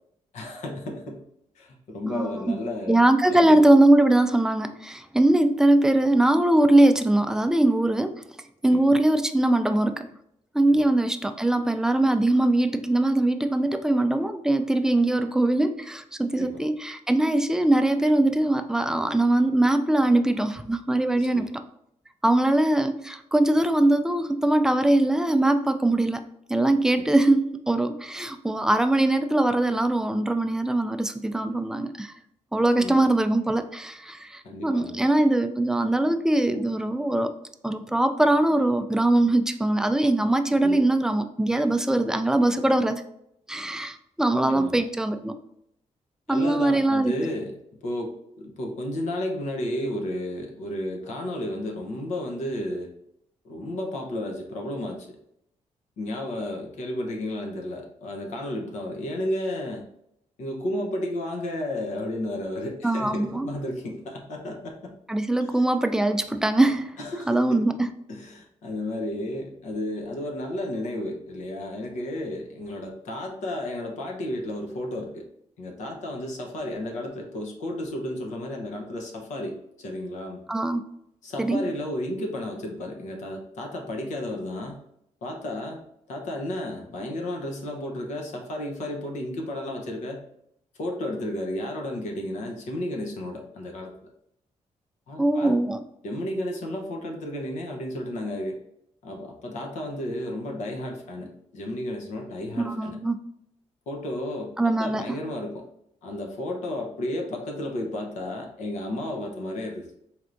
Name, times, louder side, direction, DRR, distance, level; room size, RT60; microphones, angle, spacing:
voice 1, 0.3-1.2 1.6-3.0 3.3-3.6 8.6-8.9 10.7-10.8 16.3-16.6 21.1-21.5 32.8-33.1 34.4-35.0 40.6-40.8 44.5-44.8 46.3-47.5 47.8-52.9 53.4-55.1 56.0-59.8 60.4-64.9 65.4-65.5 67.0-67.7 68.1-75.3 75.6-80.4 81.2-84.8 85.2-85.8 86.1-90.2 90.8-94.1 95.1-95.5 96.0-98.6 99.0-103.0 103.9-105.6 106.0-109.9, left 1 dB, 85° left, 1 dB, 0.9 m, -32 dB
voice 2, 2.1-2.5 2.9-8.1 8.6-10.1 10.5-21.5 22.2-26.2 26.5-32.1 32.5-37.3 37.6-43.0 43.5-45.3 46.3-47.1 62.8-63.5 65.1-66.9 67.3-67.9 80.5-80.8 81.4-81.6 95.2-95.8 102.6-103.2 104.6-105.0, right 1 dB, 5° right, 8 dB, 0.3 m, -22 dB
4.4 x 3.4 x 2.6 m, 0.76 s
cardioid pair, 90°, 12 cm